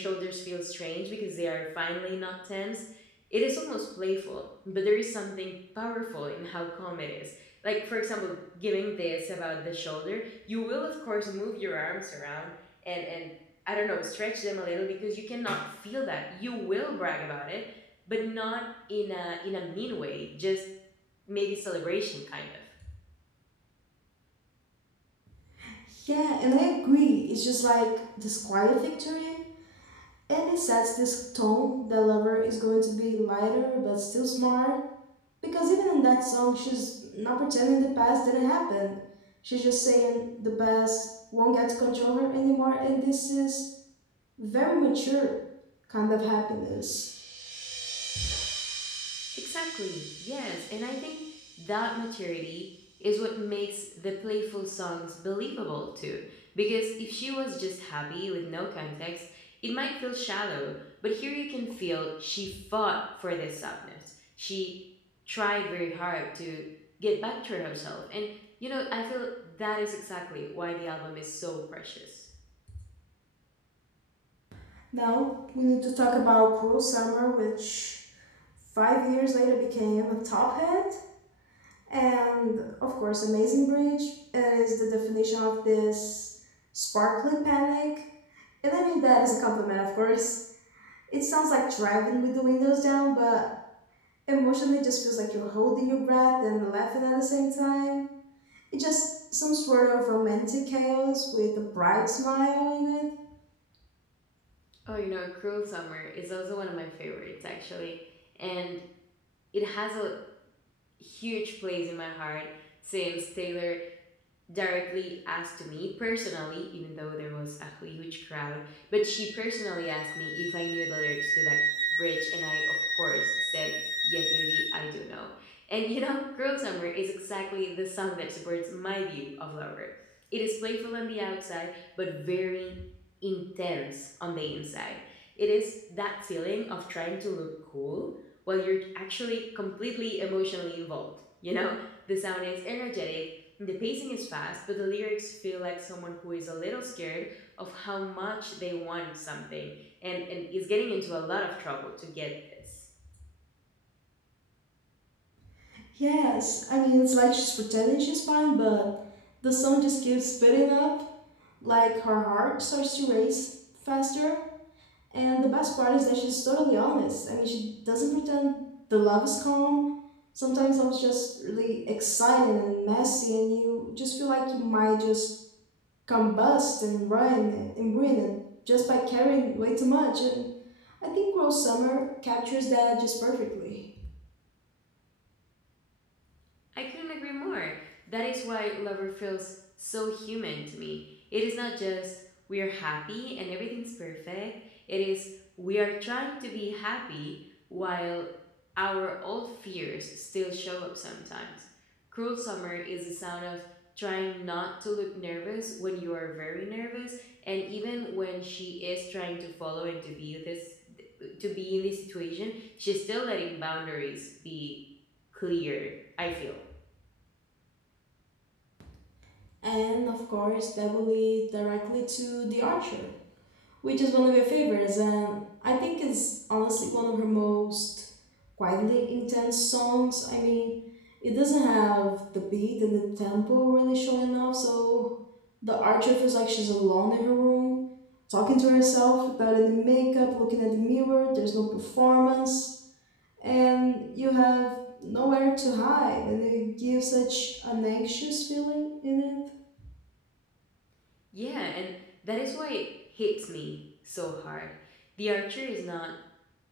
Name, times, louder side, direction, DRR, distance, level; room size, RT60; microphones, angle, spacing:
voice 1, 0.0-12.5 12.8-13.3 13.7-17.8 18.1-20.6 21.3-22.6 49.3-52.7 53.0-64.0 64.4-64.7 65.3-66.7 67.0-72.3 104.9-108.0 108.4-108.8 109.5-110.2 111.0-113.9 114.5-121.6 121.9-129.9 130.3-132.7 133.2-138.1 138.5-141.1 141.4-143.3 143.6-152.4 186.7-189.5 189.8-192.1 192.5-195.2 195.6-197.3 197.7-198.3 198.8-201.6 202.1-203.6 204.0-210.6 211.2-214.8 215.3-216.6 251.3-251.9 252.2-253.8 254.0-256.3, left 1 dB, 10° left, -2 dB, 0.6 m, -34 dB
voice 2, 25.6-27.9 28.2-29.4 29.9-30.0 30.3-34.8 35.5-38.9 39.4-41.1 41.3-43.6 44.4-45.3 45.9-47.1 74.9-75.3 75.5-78.0 78.8-80.8 81.9-86.3 86.7-87.9 88.6-90.3 90.8-93.5 94.3-98.0 98.7-99.0 99.3-103.1 155.7-158.9 159.4-160.9 161.6-163.5 163.9-164.4 165.1-168.6 168.9-169.8 170.4-175.3 176.1-178.4 178.7-180.4 181.0-183.8 219.6-223.1 223.8-225.3 225.6-227.9 228.6-230.7 231.2-235.1 235.6-237.7 238.3-242.7 243.4-244.7 245.0-249.4, right 1 dB, 65° right, 0 dB, 0.9 m, -25 dB
sound 1, 46.8-53.0, right 4 dB, 40° right, 0.6 m, -39 dB
Wind instrument woodwind instrument, 119.0-124.8, right 1 dB, 70° left, 1.0 m, -30 dB
3.5 x 3.5 x 4.1 m, 0.76 s
head